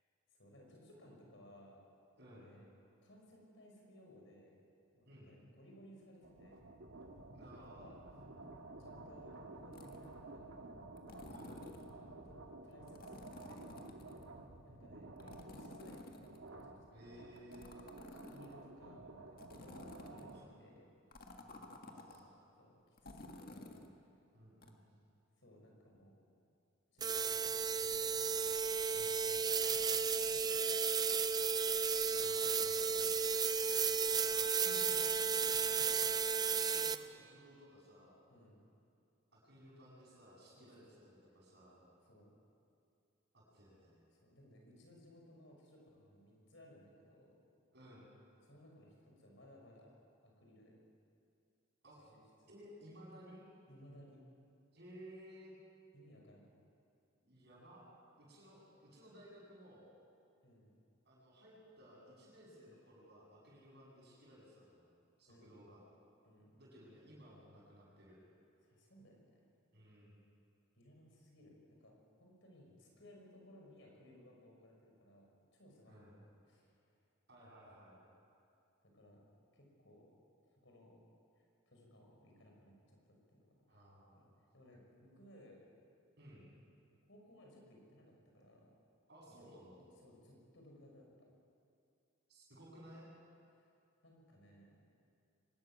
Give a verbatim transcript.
そう、なんか図書館とかは、うん。あのね、感染対策用語で、もうなんかうんゴリゴリに使われてて、うん。だから、あちゃんと公式ななんかあ。うん。対策されてて、なんかね、密閉しづらいとか、ちょっとその、ええ。ビニールとかプラスチックの容器で密閉してしまうときつすぎるから、うんうん。そう、なんかもう、自分でこう自分で密閉して、あの、ああ、その子供とかさ、うん、アクリル板でさ、仕切られてたりとかさ、そう、あったよね。そう、でもね、うちの地元の図書館はみっつあるんだけど、うん。その中のひとつはまだまだアクリルであ、密閉してる。え、いまだに。いまだにええ意味わからん。ー、やば。うちの、うちの大学も、うん。あの、入ったいちねん生の頃はアクリル板で仕切られてたのよ。食堂が。うん。だけどね、今はもうなくなってる。そりゃそうだよね。うん。いらなさすぎる。なんか、本当に机のところにアクリル板が置かれてるから、超うん。狭いの。はいはいはい。だから、結構、そこの図書館はもう行かなくなっちゃったっていうのがあるね。でもね、僕、うん。高校までちゃんと行ってなかったから、あ、そうなんだ。そう、ずっと独学だった。すごくない？なんかね、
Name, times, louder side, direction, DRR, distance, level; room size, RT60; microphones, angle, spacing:
voice 1, 0.4-1.8 2.3-2.7 3.0-4.6 4.9-6.6 7.6-7.9 8.8-10.8 11.9-12.4 12.6-13.6 14.6-16.9 18.1-21.2 22.6-24.1 25.4-26.2 26.9-29.0 29.3-30.8 33.5-34.2 38.3-38.6 40.4-40.9 42.1-42.3 44.1-47.4 48.4-50.0 50.2-50.8 51.9-52.5 53.7-54.2 55.9-56.5 60.4-60.7 65.3-65.5 66.2-66.5 68.6-69.4 70.7-71.9 72.2-77.0 78.9-79.2 79.5-80.1 80.5-81.0 81.4-85.7 87.1-88.8 89.3-89.4 90.0-91.1 93.5-93.7 94.0-94.8, equal, 65° left, -1 dB, 5.7 m, -61 dB
voice 2, 2.2-2.5 5.0-5.3 7.3-7.9 11.3-11.6 16.9-17.8 20.1-20.5 21.4-22.4 24.3-24.9 28.9-29.2 32.1-33.1 34.1-36.2 36.4-38.2 39.3-41.8 43.3-44.0 47.7-48.1 51.8-52.0 52.5-53.5 54.7-55.5 57.2-57.8 58.2-59.9 61.0-64.8 65.2-65.8 66.6-68.2 69.7-70.2 75.9-76.2 77.3-78.0 83.7-84.2 86.2-86.4 89.1-89.9 92.3-93.1, equal, 55° right, -4 dB, 7.7 m, -58 dB
sound 1, 6.2-20.4, right 2 dB, 80° right, 1.8 m, -53 dB
sound 2, 9.7-10.1 11.0-11.9 12.9-14.2 15.2-16.6 17.4-18.7 19.4-20.4 21.1-22.2 23.0-23.9 24.6-24.7, left 2 dB, 45° left, 1.7 m, -53 dB
sound 3, 27.0-37.0, right 6 dB, 20° right, 0.5 m, -34 dB
24.5 x 13.5 x 9.8 m, 2.5 s
head